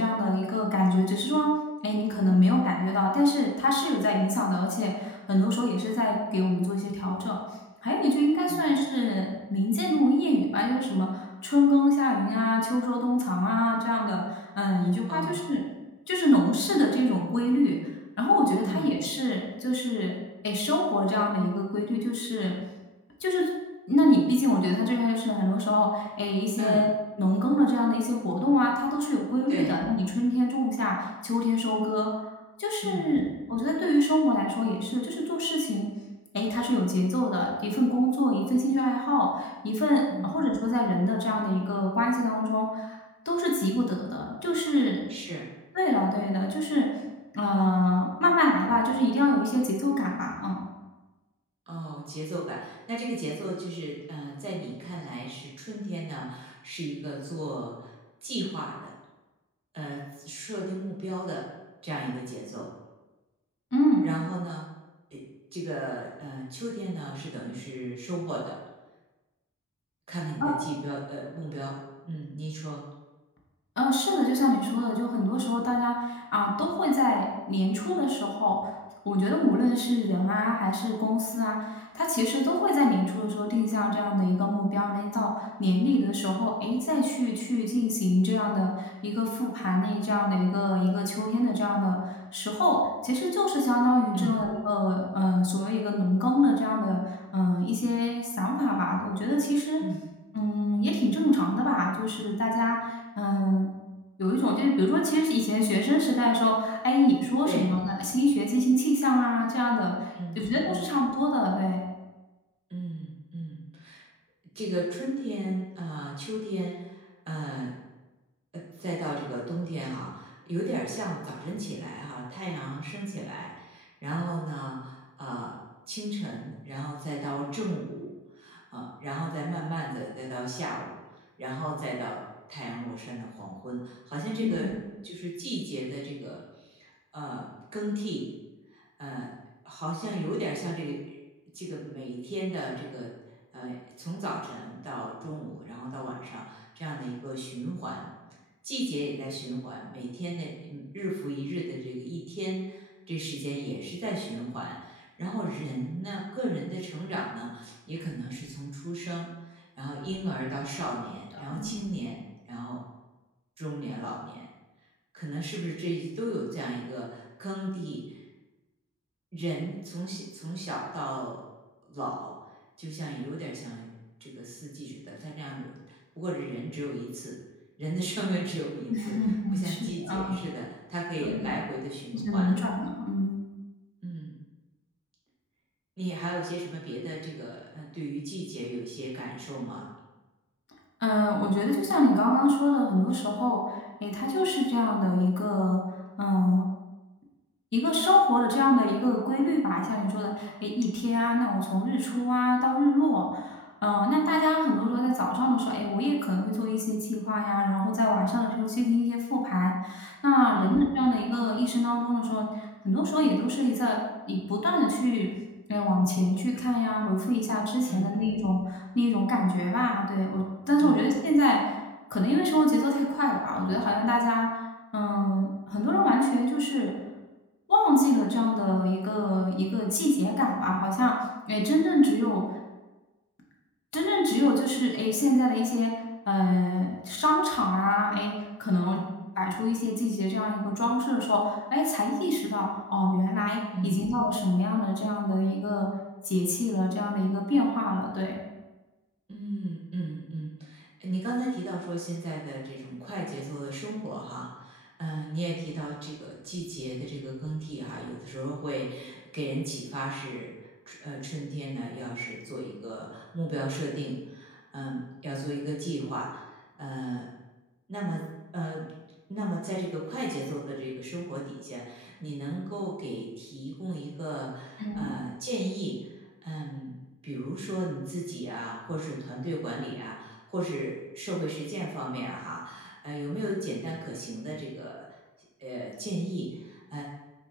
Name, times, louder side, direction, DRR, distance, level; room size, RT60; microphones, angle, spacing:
voice 1, 0.0-1.5 1.8-7.4 7.8-15.6 16.1-17.8 18.2-20.2 20.4-22.5 23.2-23.5 23.9-26.9 27.2-32.1 32.6-35.9 36.3-43.0 43.3-45.0 45.7-46.9 47.3-50.6 63.7-64.0 70.4-70.5 73.8-78.8 79.0-99.8 100.3-103.7 104.2-111.8 134.4-134.7 161.6-161.7 178.9-180.4 181.2-181.5 182.1-183.4 191.0-195.8 196.2-196.7 197.7-214.0 214.3-215.3 215.7-224.5 224.9-226.9 227.7-231.1 231.5-232.4 233.9-235.9 236.3-238.3 238.6-239.0 239.4-245.9 246.3-248.4 274.8-275.2, left 1 dB, 55° left, 0 dB, 0.7 m, -25 dB
voice 2, 15.1-15.4 18.6-18.9 26.6-26.9 29.5-29.7 32.8-33.1 40.1-40.3 45.1-45.4 51.7-57.9 58.2-58.9 59.7-61.4 61.8-62.7 64.0-64.6 65.1-65.2 65.5-68.5 70.1-71.7 72.0-72.8 94.1-94.3 99.8-100.0 107.4-107.7 110.2-110.4 110.7-110.9 112.7-114.1 114.5-117.7 118.5-125.6 125.9-132.2 132.5-134.7 135.0-138.3 138.7-139.3 139.6-141.0 141.5-143.1 143.5-148.1 148.6-162.8 163.6-164.5 165.1-168.2 169.3-171.4 171.9-172.3 172.8-173.9 174.2-177.4 177.8-179.2 179.5-182.6 184.0-184.3 186.0-189.9 210.5-210.8 217.8-218.1 220.8-221.0 238.8-239.1 243.7-244.0 249.3-267.3 267.9-268.2 268.5-268.9 269.3-285.0 285.6-287.0, right 1 dB, 30° right, -4 dB, 1.0 m, -35 dB
5.7 x 2.8 x 2.5 m, 1.1 s
head